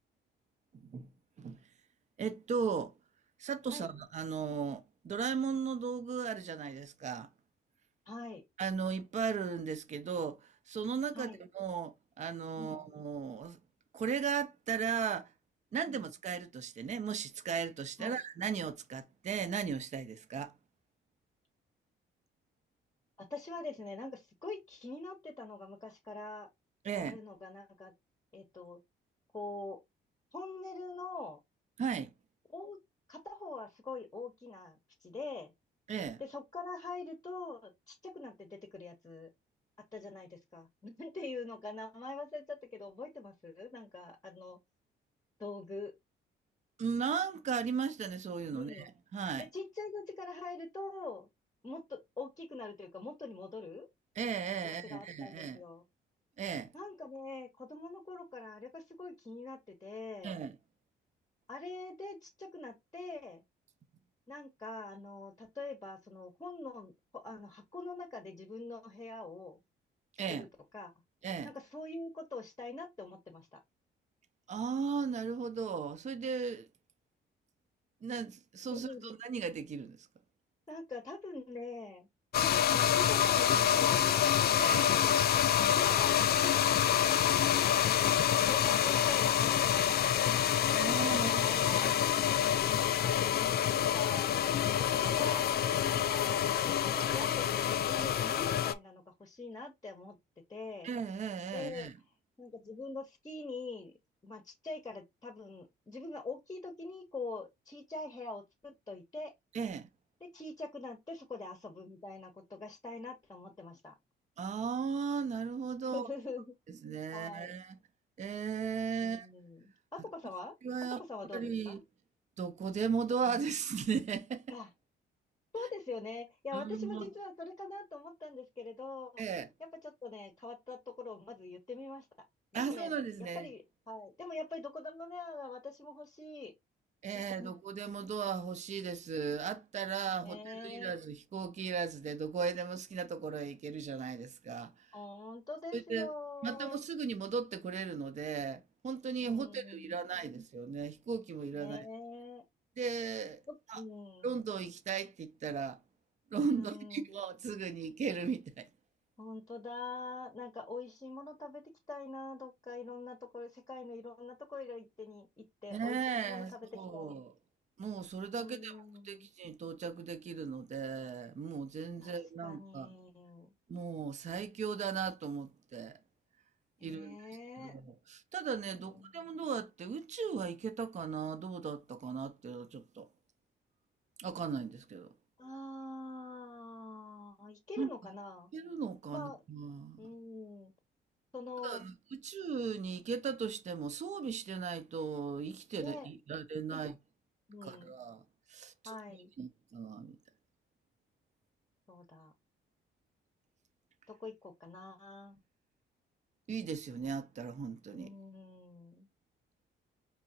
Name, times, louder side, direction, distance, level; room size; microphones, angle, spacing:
voice 1, 2.2-2.9 3.4-7.3 8.6-13.6 13.9-15.3 15.7-20.5 26.8-27.2 31.8-32.1 35.9-36.2 46.8-49.5 54.2-55.6 56.4-56.7 60.2-60.6 70.2-70.5 71.2-71.5 74.5-76.7 78.0-80.1 84.6-84.9 90.7-91.9 100.8-101.9 109.5-109.9 114.4-116.1 116.7-117.8 118.2-119.3 120.6-121.0 121.3-121.8 122.4-124.5 125.6-125.7 126.5-127.1 129.2-129.5 132.5-133.5 137.0-144.9 145.7-146.1 146.4-151.9 152.8-153.4 153.7-153.8 154.2-155.8 156.3-158.7 165.7-167.3 167.8-172.9 173.7-176.0 176.8-177.3 177.6-183.1 184.2-185.1 187.8-187.9 188.5-190.1 191.6-196.9 197.6-198.2 198.5-199.0 199.4-200.2 206.5-208.1, right 6 dB, 35° right, 0.5 m, -37 dB
voice 2, 8.1-8.4 11.1-11.4 12.6-12.8 15.9-16.0 18.0-18.2 23.2-26.5 27.0-27.9 28.3-28.8 29.3-29.8 30.3-31.4 32.5-32.8 33.1-35.5 36.2-39.3 39.9-44.6 45.4-45.9 48.5-48.9 49.4-51.3 51.6-53.9 54.6-55.8 56.7-60.4 61.5-63.4 64.3-69.6 70.3-70.5 70.7-70.9 71.4-73.6 78.7-79.1 80.7-82.1 82.7-84.6 85.4-90.1 91.3-92.0 92.8-94.3 94.7-100.2 100.5-100.9 101.5-101.9 102.4-103.9 104.2-109.3 110.2-114.0 115.9-116.6 117.1-117.5 119.0-120.5 120.8-121.8 123.1-123.3 124.5-124.7 125.5-129.2 129.6-132.1 132.5-132.9 133.2-136.5 137.1-137.5 140.1-140.9 144.9-146.8 149.2-150.3 151.5-152.4 153.5-154.3 156.5-157.2 159.2-161.6 161.9-167.2 168.4-169.3 172.0-173.5 176.8-177.8 178.8-179.3 185.4-188.5 189.1-189.4 190.0-190.7 191.3-191.8 195.8-196.1 196.7-196.8 197.5-197.9 198.8-199.3 201.9-202.3 204.1-205.4 207.9-209.1, left 3 dB, 20° left, 0.8 m, -45 dB
sound 1, 82.3-98.7, left 10 dB, 50° left, 0.4 m, -27 dB
4.6 x 2.9 x 2.7 m
cardioid pair, 90°, 20 cm